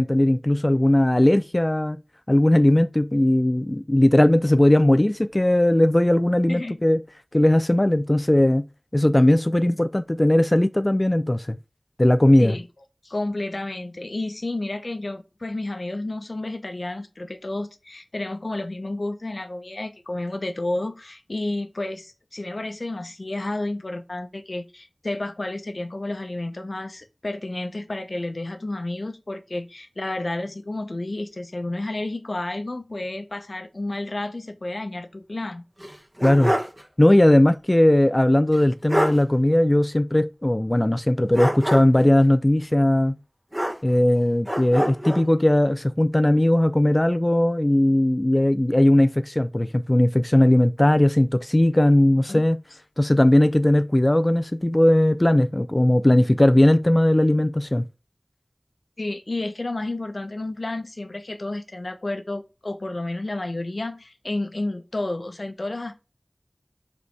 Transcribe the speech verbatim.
tener incluso alguna alergia a algún alimento y, y literalmente se podrían morir si es que les doy algún alimento que, que les hace mal. Entonces, eso también es súper importante, tener esa lista también entonces, de la comida. Sí, completamente. Y sí, mira que yo, pues mis amigos no son vegetarianos, creo que todos tenemos como los mismos gustos en la comida, de que comemos de todo. Y pues sí me parece demasiado importante que sepas cuáles serían como los alimentos más pertinentes para que les des a tus amigos, porque la verdad, así como tú dijiste, si alguno es alérgico a algo, puede pasar un mal rato y se puede dañar tu plan. Claro. No, y además que hablando del tema de la comida, yo siempre, o bueno, no siempre, pero he escuchado en varias noticias eh, que es típico que a- se juntan amigos a comer algo y, y hay, y hay una infección, por ejemplo, una infección alimentaria, se intoxican, no sé. Entonces también hay que tener cuidado con ese tipo de planes, ¿no? Como planificar bien el tema de la alimentación. Sí, y es que lo más importante en un plan siempre es que todos estén de acuerdo, o por lo menos la mayoría, en, en todo, o sea, en todos los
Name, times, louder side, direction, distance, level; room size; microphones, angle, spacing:
voice 1, 0.0-2.0 2.3-7.0 7.3-8.7 8.9-11.6 12.0-12.6 36.2-36.6 37.0-43.2 43.8-52.6 53.0-57.8, left 1 dB, 35° left, 0.5 m, -18 dB
voice 2, 13.0-35.6 52.3-52.5 59.0-66.0, left 2 dB, 80° left, 0.8 m, -31 dB
sound 1, 35.8-36.8 37.1-37.2 38.5-38.6 38.9-39.2 41.3-42.1 43.5-44.1 44.5-45.3, equal, 20° right, 1.5 m, -26 dB
5.2 x 4.2 x 4.5 m
wide cardioid pair, 40°, 0 cm